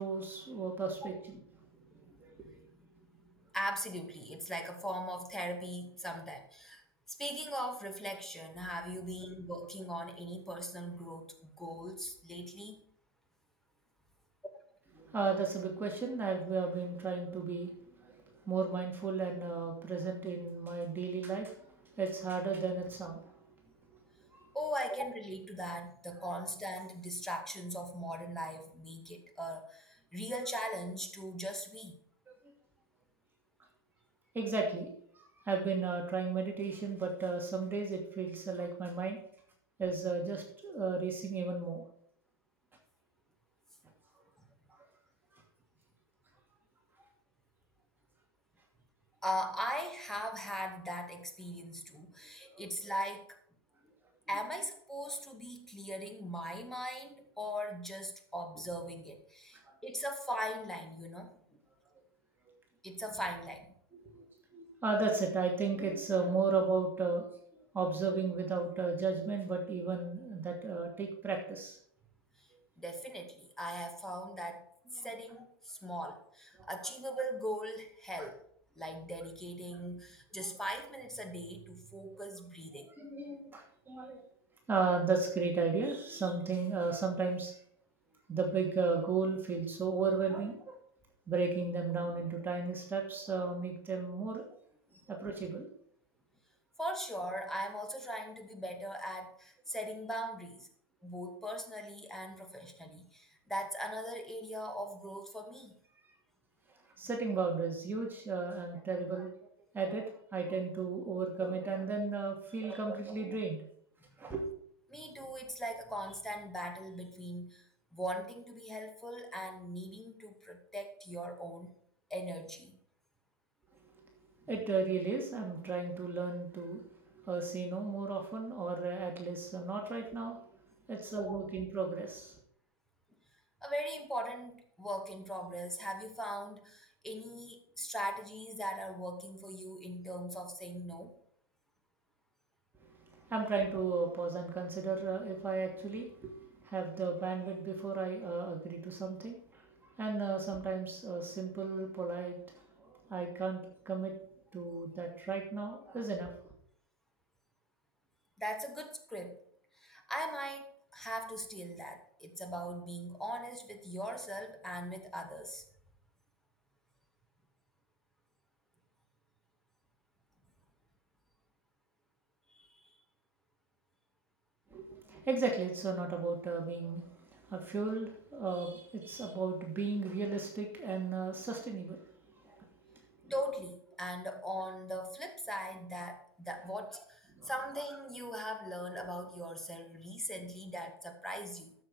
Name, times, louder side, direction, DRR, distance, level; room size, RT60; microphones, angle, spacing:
voice 1, 0.0-1.4 2.1-2.7 15.0-21.5 22.0-23.3 24.3-24.4 34.3-34.9 35.2-39.2 39.8-41.8 45.3-45.4 52.4-52.7 59.6-59.7 63.9-64.2 64.5-67.3 67.7-71.8 75.0-75.1 76.6-76.7 82.2-82.3 83.0-84.2 84.7-87.5 88.3-90.7 91.3-94.5 95.1-95.7 107.0-109.3 109.7-110.1 110.3-113.6 114.2-114.4 124.5-126.8 127.2-130.4 130.9-132.4 143.1-149.7 150.0-154.1 154.5-156.3 174.7-182.0 182.4-182.6 187.3-187.5, right 4 dB, 15° right, 0 dB, 2.6 m, -35 dB
voice 2, 1.0-1.4 3.5-12.8 24.5-32.0 44.4-44.5 49.2-53.2 54.3-61.3 62.8-63.7 72.4-72.5 72.8-78.4 78.8-82.9 96.8-100.7 101.0-105.7 114.9-117.7 117.9-121.7 122.1-122.8 124.4-124.5 131.3-131.4 133.6-141.1 158.4-159.4 159.8-165.6 172.5-172.9 183.2-191.7, equal, 5° left, 4 dB, 2.2 m, -40 dB
12.5 x 7.7 x 4.8 m, 0.65 s
hypercardioid pair, 100°, 13 cm